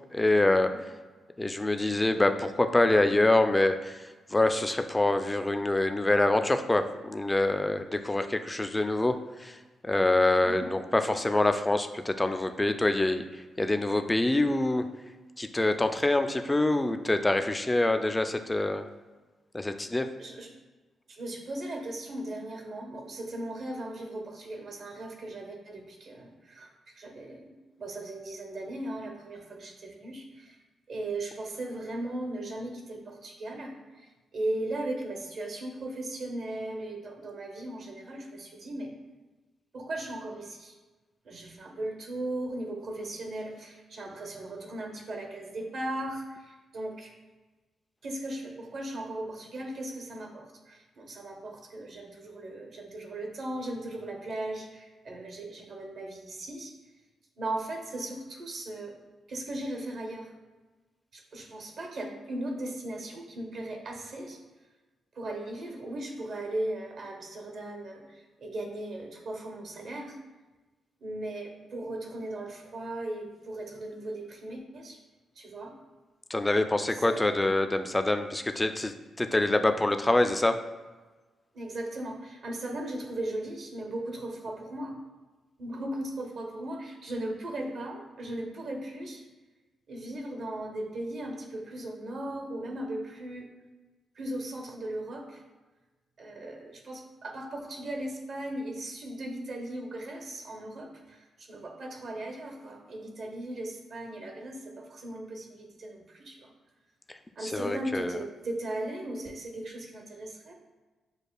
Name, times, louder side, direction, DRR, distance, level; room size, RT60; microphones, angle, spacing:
voice 1, 0.1-0.7 1.4-9.6 9.8-13.2 13.6-14.9 15.4-18.8 19.5-20.1 76.3-80.6 107.4-108.3, left 2 dB, 20° left, 8 dB, 0.3 m, -25 dB
voice 2, 10.4-10.7 20.2-20.5 21.1-26.7 26.9-30.6 30.9-38.9 39.7-40.7 41.2-47.1 48.0-56.7 57.4-58.9 59.3-60.3 61.1-64.4 65.1-70.2 71.0-75.0 75.4-75.7 76.9-77.4 81.5-85.0 85.6-89.2 89.9-93.5 94.2-95.4 96.2-106.5 107.4-110.5, right 1 dB, 65° right, 2 dB, 0.7 m, -37 dB
6.5 x 2.4 x 2.2 m, 1.2 s
cardioid pair, 65°, 0 cm